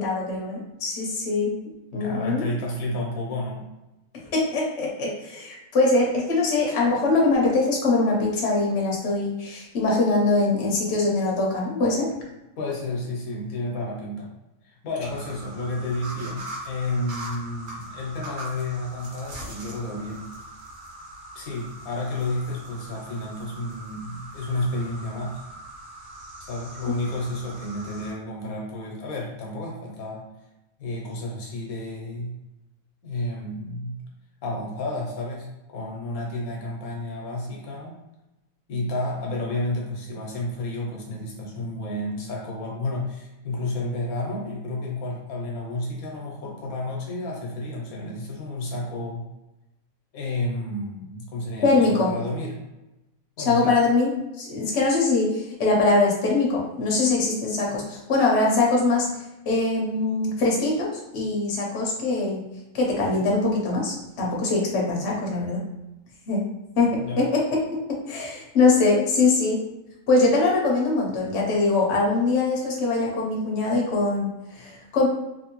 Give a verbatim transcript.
Sì, sì. Mh-mh. te has flipado un poco, ¿no? Puede ser, es que no sé, a lo mejor lo que me apetece es comer una pizza y me la estoy imaginando en en sitios donde no toca, ¿no? ¿Puede ser? Puede ser, sí, sí, tiene toda la pinta. Bueno, pues eso, lo que te decía. em, el tema de la acampada, sí, yo lo veo bien. Sí, ahora que lo dices, pues al final pues, mm, es una experiencia más, ¿sabes? Lo único es eso, que me tendría que comprar, pues, a ver, tampoco hace falta eh, cosas así de em, avanzadas, ¿sabes? Con una tienda de campaña básica y tal. A ver, obviamente, pues si vas en frío, pues necesitas un buen saco o algo. Bueno, incluso en verano, yo creo que en, cual- en algún sitio a lo mejor por la noche hace frío, o sea que necesitas un buen saco, em, ¿cómo se llama esto? Térmico. Para dormir. Bueno, ¿Saco para sí. dormir? Sí, es que no sé si la palabra es térmico, no sé si existen sacos. Bueno, habrán sacos más em, fresquitos y sacos que, que te calientan un poquito más. Tampoco soy experta en sacos, la verdad. Ya. No sé, sí, sí. Pues yo te lo recomiendo un montón, ya te digo, algún día de estos que vaya con mi cuñado y con, con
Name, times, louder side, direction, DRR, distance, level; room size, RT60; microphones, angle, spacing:
voice 1, 0.0-1.5 1.9-2.4 4.3-12.1 26.9-27.0 51.6-52.1 53.5-60.9 61.1-62.4 62.7-65.6 66.3-66.4 66.8-66.9 67.2-67.3 67.9-69.6 70.1-75.1, left 3 dB, 55° left, -2 dB, 1.0 m, -22 dB
voice 2, 1.9-3.6 12.6-14.3 14.6-20.3 21.3-25.4 26.5-30.2 30.8-32.3 33.0-34.0 34.4-35.5 35.7-38.0 38.7-49.3 50.1-52.6 53.4-53.8 66.8-67.2, left 1 dB, 85° left, -2 dB, 1.2 m, -31 dB
sound 1, 15.0-28.1, right 1 dB, 90° right, 1.4 m, -41 dB
3.0 x 2.6 x 2.9 m, 0.96 s
omnidirectional pair, 1.5 m